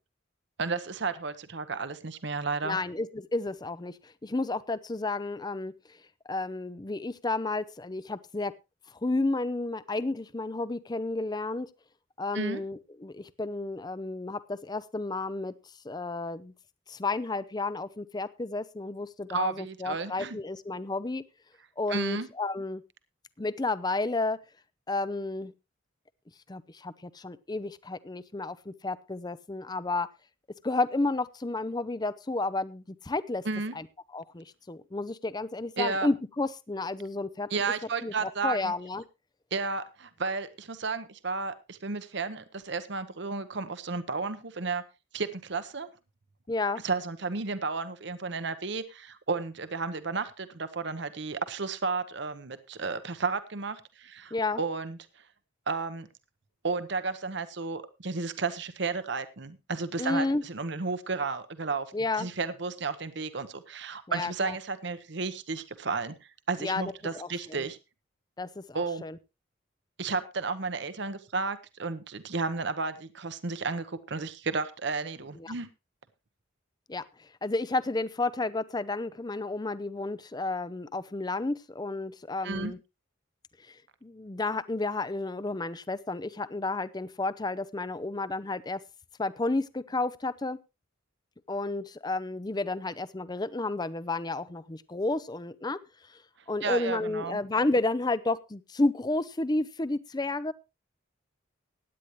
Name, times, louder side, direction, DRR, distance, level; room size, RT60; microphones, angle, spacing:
voice 1, 0.6-2.8 12.3-12.6 19.3-20.4 21.9-22.3 33.5-33.8 35.8-36.1 37.5-38.7 39.5-44.8 45.1-45.9 46.8-55.0 55.7-56.1 56.6-61.9 62.2-66.1 66.5-67.8 68.7-69.0 70.0-75.7 82.4-82.7 96.6-97.4, right 4 dB, 60° right, 11 dB, 0.9 m, -32 dB
voice 2, 2.6-6.0 6.3-8.5 9.0-11.7 12.2-15.5 15.8-16.5 16.9-21.2 21.8-22.8 23.4-24.4 24.9-25.5 26.5-30.1 30.6-33.4 33.7-33.9 34.1-37.5 38.0-39.0 46.5-46.8 54.3-54.6 60.0-60.4 61.9-62.3 64.1-64.6 66.6-66.8 67.2-67.6 68.4-69.2 75.4-75.5 76.9-82.8 83.6-88.8 89.2-90.6 91.5-95.8 96.1-96.2 96.5-100.5, left 2 dB, 20° left, 16 dB, 0.5 m, -31 dB
16.5 x 10.0 x 3.1 m, 0.26 s
head